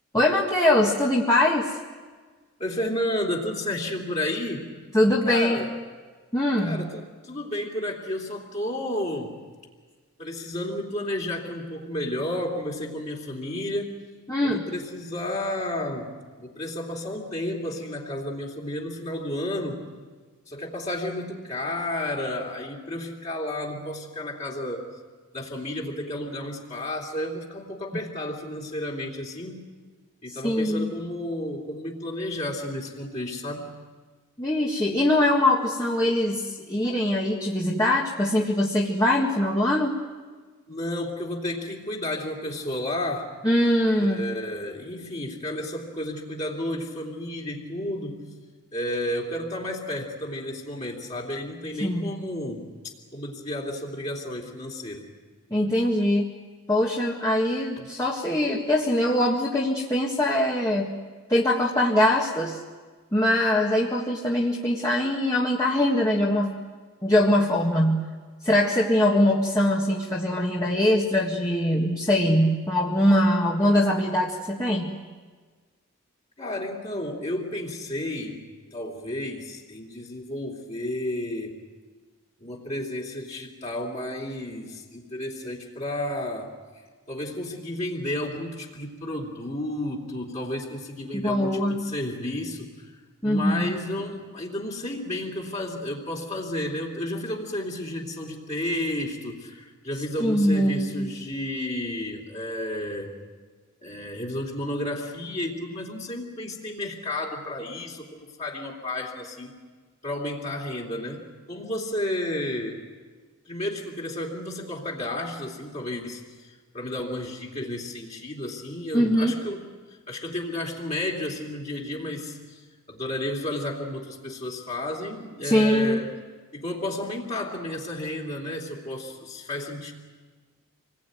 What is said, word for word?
Oi, Matheus, tudo em paz? Oi, Fernanda, tudo certinho por aí? Tudo bem. Cara, cara, Hum, tu- tudo bem por aqui. Eu só tô precisando me planejar aqui um pouco melhor. Conversei com a minha família. Eu vou hum, precisar, vou precisar passar um tempo assim na casa da minha família no final do ano. Só que a passagem é muito cara. Aí para eu ficar lá, não posso ficar na casa da família, vou ter que alugar um espaço. Aí eu vou ficar um pouco apertado financeiramente assim. E tava pensando sim. como, como me planejar assim nesse contexto, sabe? Vixe, e não é uma opção eles irem aí te visitar? Tipo, é sempre você que vai no final do ano? Não, porque eu vou ter que cuidar de uma pessoa lá, Hum, é, enfim, ficar nessa coisa de cuidador, de família e tudo. É, eu quero estar mais perto também nesse momento, sabe? Aí não tem nem sim, como, como desviar dessa obrigação aí financeira. entendi. Poxa, aí só se. Porque assim, né? O óbvio que a gente pensa é tentar cortar gastos, mas é importante também a gente pensar em aumentar a renda, né? De alguma, de alguma forma. Será que você tem alguma opção assim de fazer uma renda extra de, não sei, com alguma, alguma das habilidades que você tem? Cara, então, eu pensei, talvez, em desenvolver uma presença digital mais interessante para talvez conseguir vender algum tipo de produto, talvez conseguir vender algum tipo de Boa. serviço, mas Uhum. eu ainda não sei bem o que eu, faz, eu posso fazer, né? Eu, eu já fiz alguns serviços de edição de texto, já fiz alguns serviços Sim. de é, é, revisão de monografia e tudo, mas eu não sei muito bem se tem mercado para isso, ou como faria uma página assim para aumentar a renda, né? Como você. Primeiro, tipo, eu queria saber como você corta gastos, assim, talvez para me dar algumas dicas nesse sentido, assim. Eu acho que eu Uhum. acho que eu tenho um gasto médio assim no dia a dia, mas adoraria visualizar como outras pessoas fazem. É, Sim. e como eu posso aumentar também essa renda, né? Se eu posso, se faz sentido.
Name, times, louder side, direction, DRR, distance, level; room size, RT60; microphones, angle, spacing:
voice 1, 0.1-1.8 4.9-5.6 6.3-6.8 14.3-14.6 30.4-30.9 34.4-39.9 43.4-44.2 51.8-52.1 55.5-56.3 56.7-60.9 61.3-62.6 63.1-66.5 67.0-68.1 68.4-74.9 91.1-91.8 93.2-93.7 100.2-101.1 118.9-119.3 125.4-126.0, left 1 dB, 15° left, -3 dB, 1.7 m, -22 dB
voice 2, 2.6-4.7 5.2-5.7 6.6-9.4 10.2-14.0 14.4-16.1 16.4-19.9 20.5-24.9 25.3-29.6 30.2-33.7 40.7-43.3 44.0-48.2 48.7-52.7 53.1-55.0 76.4-78.4 78.7-81.6 82.4-86.5 87.1-92.9 93.2-103.1 103.8-109.5 110.0-112.8 113.5-119.6 120.1-126.1 126.5-129.9, left 1 dB, 30° left, -4 dB, 3.0 m, -32 dB
27.0 x 20.5 x 9.3 m, 1.4 s
head